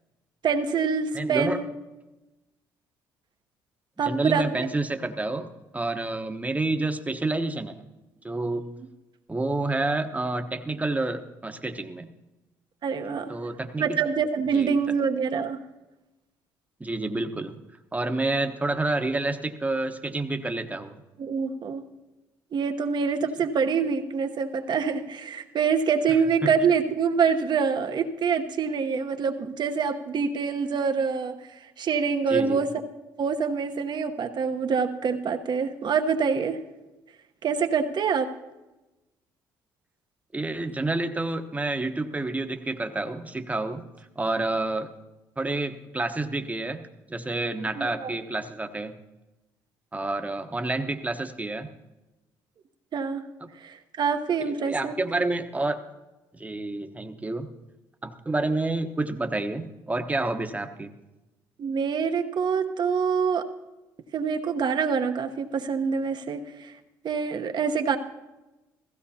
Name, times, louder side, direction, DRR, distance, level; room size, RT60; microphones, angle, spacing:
voice 1, 0.4-1.7 4.0-4.5 12.8-13.3 13.8-15.6 21.2-21.8 22.5-32.7 33.2-36.6 37.4-38.3 47.7-48.2 52.9-53.2 53.6-55.0 61.6-63.4 64.1-66.7 67.0-68.0, right 6 dB, 50° right, 7 dB, 1.0 m, -26 dB
voice 2, 1.1-1.6 4.0-5.5 5.7-7.9 8.2-8.7 9.3-12.1 13.3-14.0 14.5-14.8 16.8-17.6 17.9-21.0 26.4-26.5 32.3-32.6 40.3-43.8 44.2-44.9 45.4-46.8 47.1-49.0 49.9-51.7 53.4-53.5 54.4-55.8 56.3-57.5 58.0-60.9, right 2 dB, 15° right, 7 dB, 1.0 m, -29 dB
15.5 x 15.0 x 2.8 m, 1.0 s
supercardioid pair, 65°, 9 cm